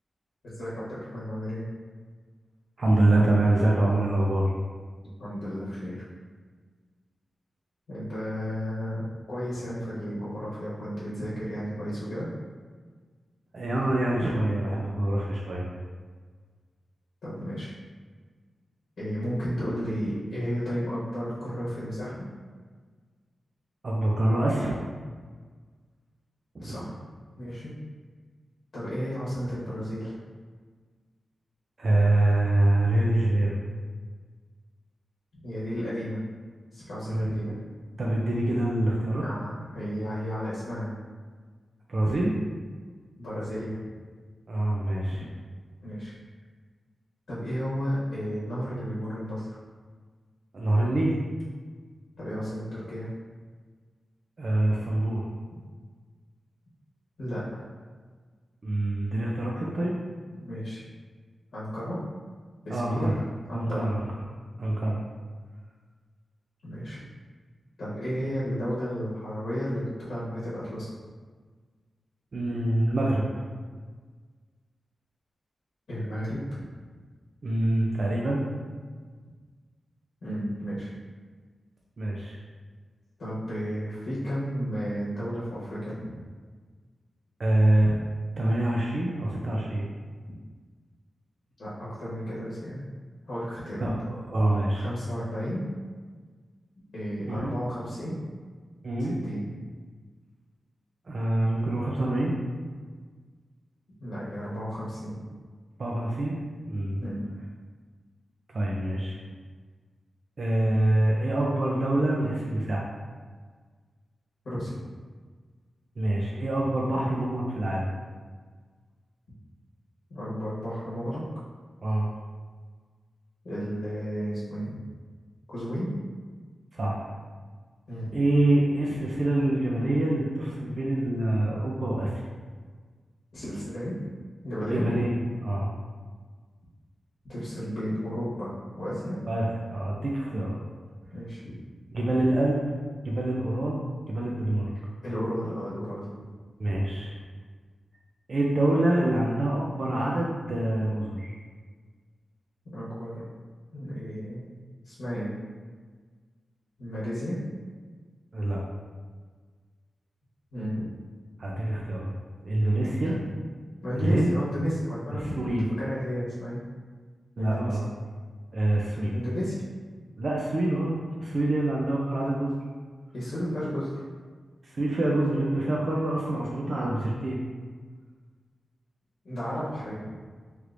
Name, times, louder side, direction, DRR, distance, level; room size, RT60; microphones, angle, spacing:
voice 1, 0.4-1.7 5.2-6.0 7.9-12.3 17.2-17.7 19.0-22.2 26.6-26.9 27.4-27.7 28.7-30.1 35.4-36.2 36.7-37.6 39.2-40.9 43.2-43.8 45.8-46.1 47.3-49.6 52.2-53.1 57.2-57.6 60.3-60.8 61.5-62.0 62.6-63.2 63.5-64.0 66.6-67.0 67.8-70.9 75.9-76.7 80.2-80.9 83.2-86.2 91.6-92.9 93.3-93.9 94.7-95.6 96.9-98.2 99.2-99.6 104.0-105.2 107.0-107.3 114.4-114.7 120.1-121.2 123.4-124.8 125.5-126.0 127.9-128.2 133.3-134.0 134.4-134.9 137.3-139.2 141.1-141.6 145.0-146.0 152.7-153.3 153.7-154.5 154.8-155.3 156.8-157.4 160.5-160.9 162.8-163.3 163.8-165.2 165.8-166.6 167.4-167.8 169.1-169.7 173.1-174.0 179.2-180.0, equal, 90° left, -9 dB, 1.0 m, -33 dB
voice 2, 2.8-4.5 13.5-15.7 23.8-24.8 26.5-26.8 31.8-33.5 37.1-37.3 38.0-39.2 41.9-42.4 44.5-45.3 50.5-51.2 54.4-55.2 58.6-60.0 62.7-63.1 63.5-64.0 64.6-65.0 72.3-73.5 77.4-78.4 82.0-82.4 87.4-88.0 88.4-89.9 93.8-94.9 97.3-97.6 98.8-99.1 101.1-102.3 105.8-106.4 106.7-107.0 108.5-109.2 110.4-112.8 116.0-117.9 121.8-122.1 126.7-127.1 128.1-132.2 134.6-135.7 139.3-139.4 139.7-140.6 141.9-142.6 143.0-143.8 144.1-144.7 146.6-147.1 148.3-151.4 158.3-158.6 161.4-162.1 162.4-163.2 164.0-164.3 165.2-165.7 167.4-167.8 168.5-169.1 170.2-172.6 174.6-177.4, right 1 dB, 45° right, -3 dB, 0.4 m, -25 dB
3.2 x 3.0 x 2.5 m, 1.5 s
wide cardioid pair, 175°, 0 cm